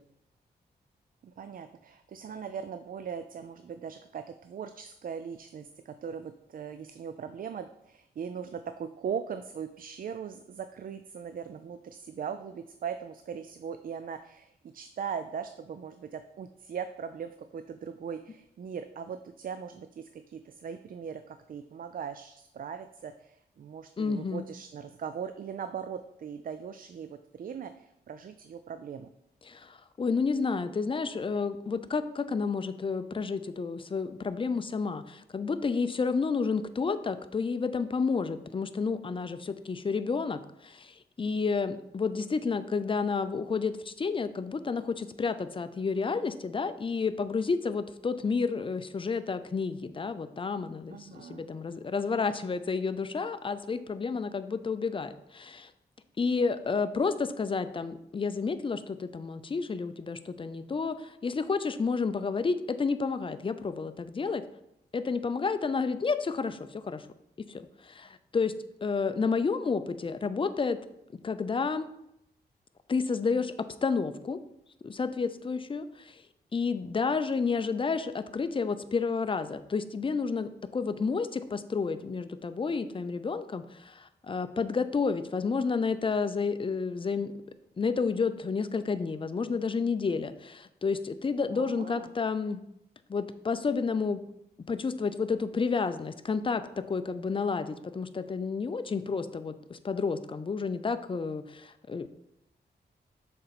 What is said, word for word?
Понятно. То есть она, наверное, более, у тебя может быть даже какая-то творческая личность, которая вот, если у нее проблема, ей нужно такой кокон, свою пещеру закрыться, наверное, внутрь себя углубиться, поэтому, скорее всего, и она и читает, да, чтобы, может быть, от, уйти от проблем в какой-то другой мир. А вот у тебя, может быть, есть какие-то свои примеры, как ты ей помогаешь справиться, может, ты mm-hmm. выводишь на разговор, или наоборот, ты даешь ей вот время прожить ее проблему? Ой, ну не знаю, ты знаешь, э, вот как, как она может э, прожить эту свою проблему сама? Как будто ей все равно нужен кто-то, кто ей в этом поможет, потому что, ну, она же все-таки еще ребенок. И э, вот действительно, когда она уходит в чтение, как будто она хочет спрятаться от ее реальности, да, и погрузиться вот в тот мир э, сюжета книги, да, вот там она Ага. себе там раз- разворачивается ее душа, а от своих проблем она как будто убегает. И э, просто сказать там, я заметила, что ты там молчишь или у тебя что-то не то. Если хочешь, можем поговорить. Это не помогает. Я пробовала так делать. Это не помогает. Она говорит, нет, все хорошо, все хорошо. И все. То есть э, на моем опыте работает, когда ты создаешь обстановку соответствующую и даже не ожидаешь открытия вот с первого раза. То есть тебе нужно такой вот мостик построить между тобой и твоим ребенком, подготовить. Возможно, на это, за, за, на это уйдет несколько дней, возможно, даже неделя. То есть ты должен как-то вот по-особенному почувствовать вот эту привязанность, контакт такой как бы наладить, потому что это не очень просто вот с подростком. Вы уже не так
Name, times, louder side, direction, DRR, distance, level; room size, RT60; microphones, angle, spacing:
voice 1, 1.2-29.1 50.9-51.5 69.1-69.3 91.5-92.1, right 7 dB, 55° right, 9 dB, 0.4 m, -40 dB
voice 2, 24.0-24.4 29.5-55.7 56.2-64.4 64.9-67.1 67.5-68.5 68.8-70.8 71.2-71.9 72.9-73.5 73.8-74.4 74.8-76.2 76.5-87.3 87.8-92.6 93.1-94.2 94.7-102.1, left 5 dB, 30° left, 11 dB, 0.5 m, -30 dB
6.6 x 4.3 x 4.2 m, 0.80 s
cardioid pair, 75°, 18 cm